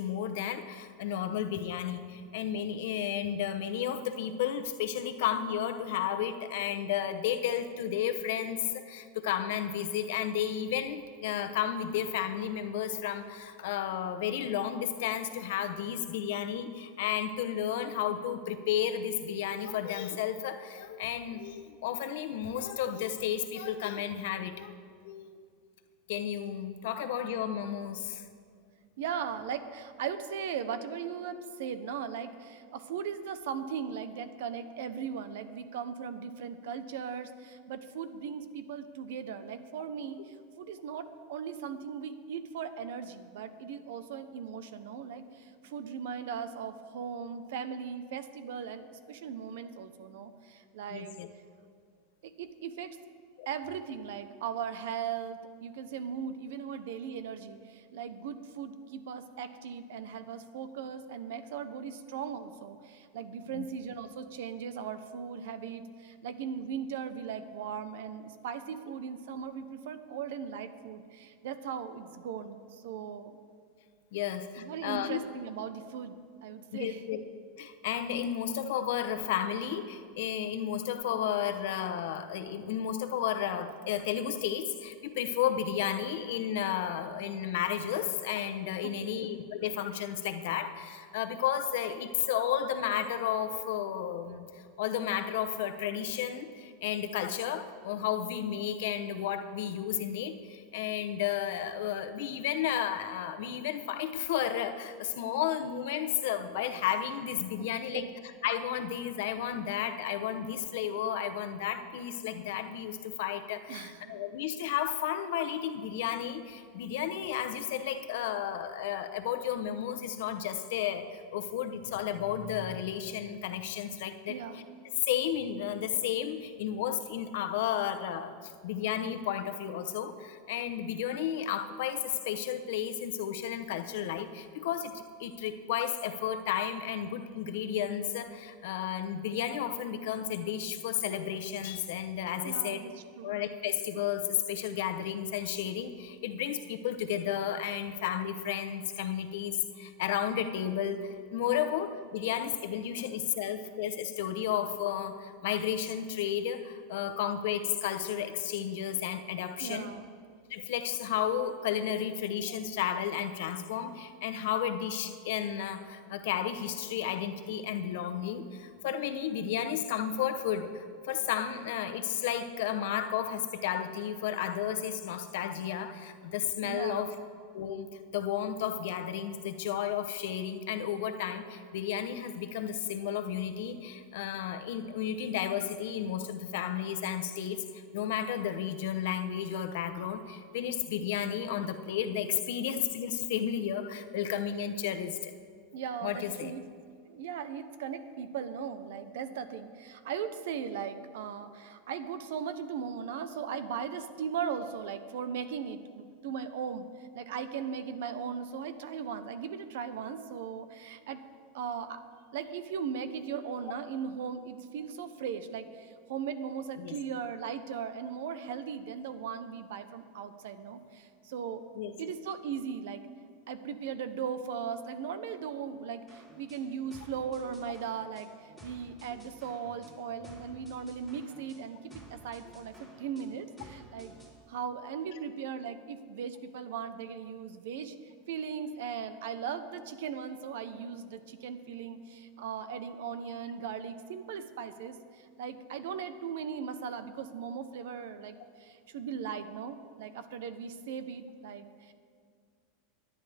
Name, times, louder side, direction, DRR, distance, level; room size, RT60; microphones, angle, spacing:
voice 1, 0.0-24.7 25.0-25.3 26.1-28.2 50.9-51.3 53.4-53.5 63.5-63.6 74.1-75.2 76.7-77.2 77.6-108.1 108.4-124.6 125.1-142.8 143.2-159.9 160.5-177.1 177.5-187.6 187.9-195.3 196.0-196.6 216.8-216.9 221.8-221.9, left 10 dB, 75° left, 9 dB, 0.9 m, -33 dB
voice 2, 29.0-51.2 52.2-53.0 53.5-73.4 74.6-77.0 89.0-89.2 107.6-108.1 113.7-114.2 124.3-124.7 142.4-143.4 159.6-160.1 176.6-177.2 195.7-196.6 197.1-211.2 211.5-212.0 212.3-221.6 222.0-223.0 223.5-234.1 234.5-238.0 238.3-251.9, right 7 dB, 80° right, 11 dB, 0.9 m, -38 dB
sound 1, 226.1-234.4, right 1 dB, 10° right, 3.6 m, -54 dB
24.0 x 9.8 x 3.5 m, 2.1 s
supercardioid pair, 145°, 0 cm